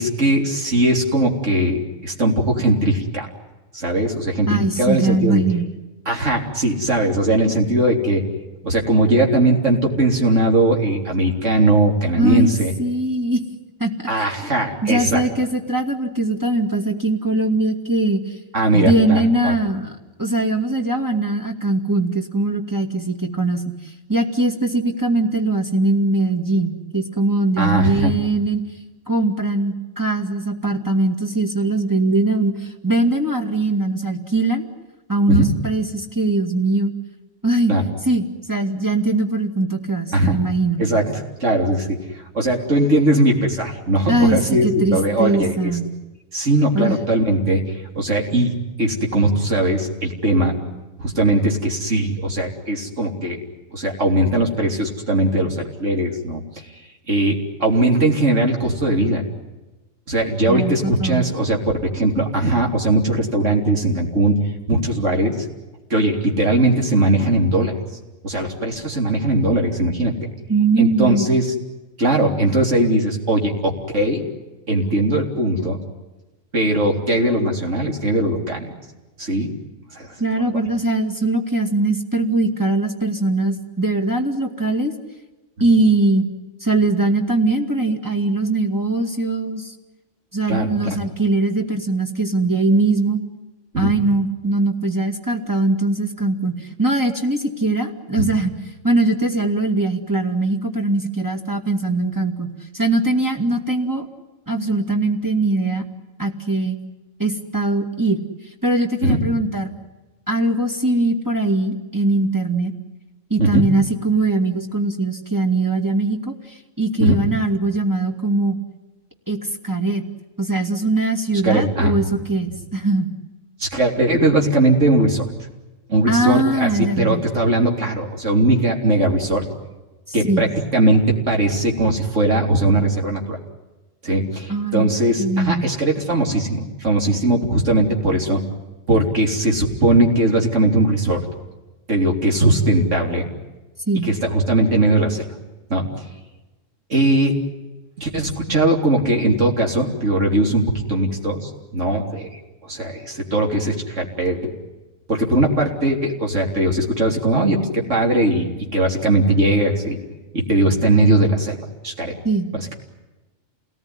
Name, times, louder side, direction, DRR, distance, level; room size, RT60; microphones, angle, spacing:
voice 1, 0.0-3.3 3.7-5.4 6.1-8.2 8.6-12.7 14.1-15.2 18.5-19.5 27.6-28.1 35.3-35.5 37.7-37.8 40.1-40.4 40.8-41.1 41.4-45.5 46.3-50.6 51.0-53.4 53.7-56.4 57.1-59.2 60.1-61.6 61.9-64.4 64.7-65.5 65.9-67.7 68.2-70.1 70.8-71.5 72.0-74.2 74.7-75.8 76.5-78.7 79.2-79.6 80.0-80.1 90.5-90.7 93.7-93.9 98.1-98.3 109.0-109.2 113.4-113.6 117.0-117.2 121.4-121.9 123.6-125.2 125.9-129.5 130.1-130.5 130.7-133.4 134.0-138.4 138.9-141.2 141.9-143.3 144.0-145.3 145.7-145.9 146.9-147.3 148.0-154.6 155.1-160.0 160.3-161.6 161.8-162.1, right 1 dB, 65° right, 1 dB, 3.9 m, -19 dB
voice 2, 4.5-5.7 12.2-12.5 12.8-13.4 13.8-14.3 14.8-18.2 18.7-19.9 20.2-23.8 24.1-28.6 29.1-32.5 32.8-34.7 35.1-36.9 37.4-37.7 38.1-40.8 44.1-46.0 46.7-47.0 60.5-61.3 70.5-71.3 80.2-84.9 85.6-86.3 86.6-89.7 90.3-93.2 93.8-98.6 98.8-104.1 104.5-105.8 106.2-106.8 107.2-108.2 108.6-109.7 110.3-112.7 113.3-118.6 119.3-120.0 120.4-123.1 126.1-127.2 130.2-130.4 134.5-134.9 135.2-135.7 143.9-144.1 162.2-162.5, right 2 dB, 15° right, 1 dB, 2.2 m, -21 dB
28.0 x 19.0 x 9.7 m, 1.1 s
omnidirectional pair, 1.3 m